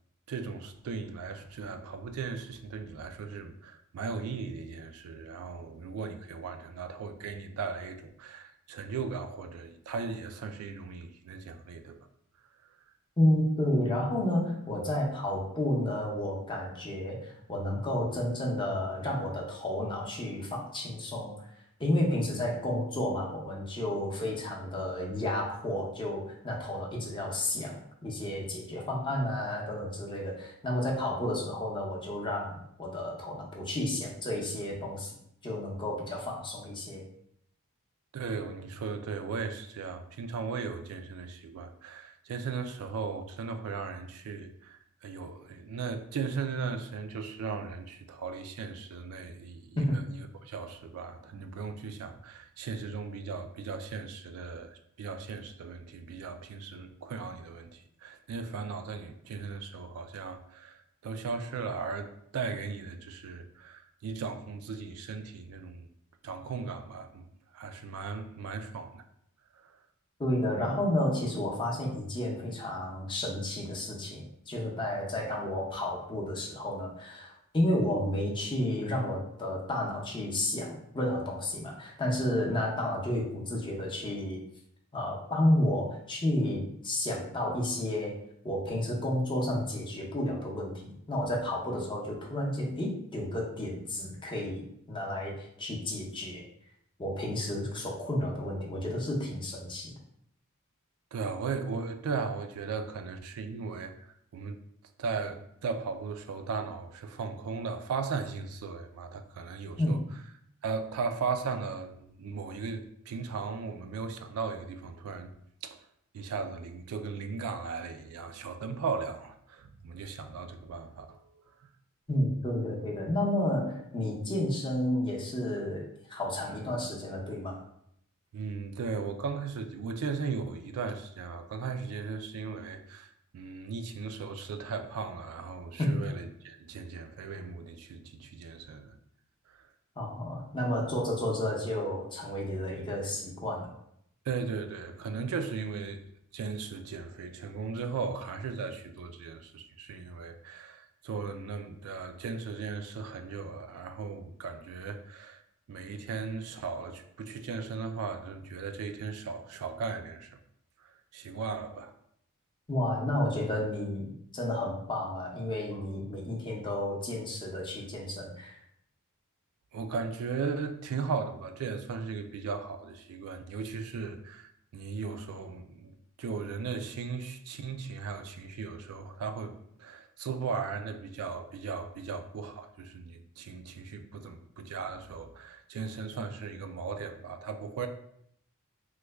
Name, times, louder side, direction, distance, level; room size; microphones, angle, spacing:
voice 1, 0.3-12.0 38.1-65.9 66.2-67.3 67.5-69.0 69.5-69.8 101.1-104.6 105.0-110.0 110.6-115.3 115.6-115.8 116.1-121.7 128.3-139.0 139.5-139.7 144.3-146.0 146.3-155.4 155.7-160.4 160.8-161.9 169.7-187.9, right 5 dB, 75° right, 0.3 m, -37 dB
voice 2, 13.2-21.5 21.8-35.1 35.4-37.1 49.8-50.0 70.2-84.4 84.9-96.4 97.0-99.9 109.8-110.1 122.1-127.6 135.8-136.1 140.0-143.7 162.7-168.6, left 1 dB, 20° left, 0.6 m, -31 dB
3.1 x 2.2 x 3.4 m
head